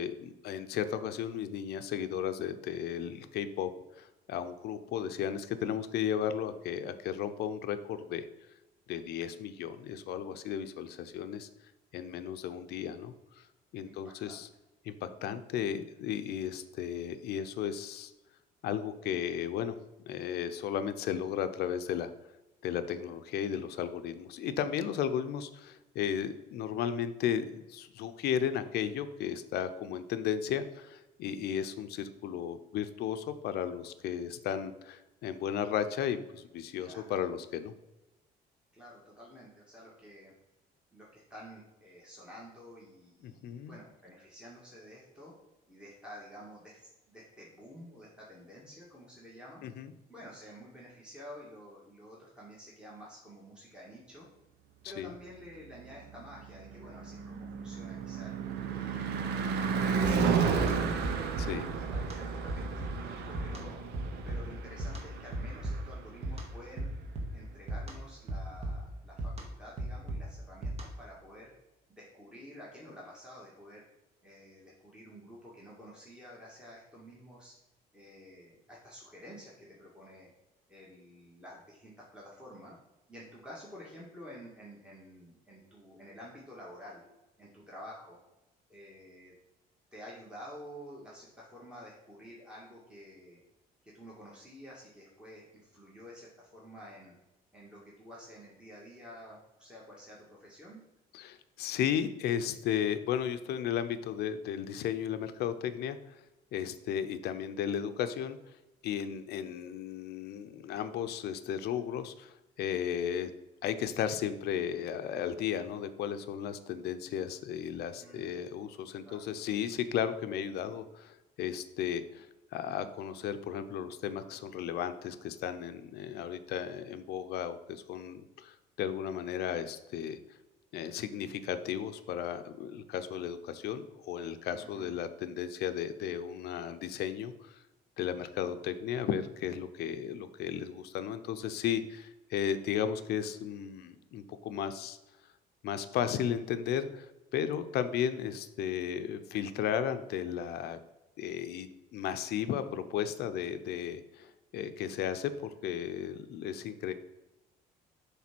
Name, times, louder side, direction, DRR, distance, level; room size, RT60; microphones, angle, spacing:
voice 1, 0.0-3.7 4.0-8.3 8.9-11.5 11.9-13.1 13.7-14.5 14.8-18.1 18.6-19.8 20.1-22.1 22.6-37.7 43.2-43.8 49.6-49.9 54.8-55.1 61.4-61.7 101.1-106.2 106.5-108.4 108.8-113.3 113.6-130.2 130.7-137.6 138.0-145.0 145.6-150.8 151.2-156.9, left 9 dB, 70° left, 10 dB, 0.6 m, -34 dB
voice 2, 13.8-14.4 36.8-37.1 38.7-40.3 40.9-45.3 45.7-49.6 50.1-54.3 54.8-59.7 59.9-61.0 61.4-63.8 64.2-66.9 67.3-71.5 71.9-73.9 74.2-77.5 77.9-80.3 80.7-82.8 83.1-87.0 87.4-88.2 88.7-89.3 89.9-93.4 93.8-97.1 97.5-100.8 117.9-118.5 119.0-119.3 134.5-135.0, equal, 5° right, -5 dB, 1.6 m, -50 dB
Car passing by / Truck / Engine, 56.1-66.4, right 6 dB, 75° right, 0.8 m, -33 dB
sound 1, 60.0-71.2, right 1 dB, 40° right, 1.6 m, -39 dB
7.3 x 3.4 x 6.0 m, 1.0 s
cardioid pair, 110°, 17 cm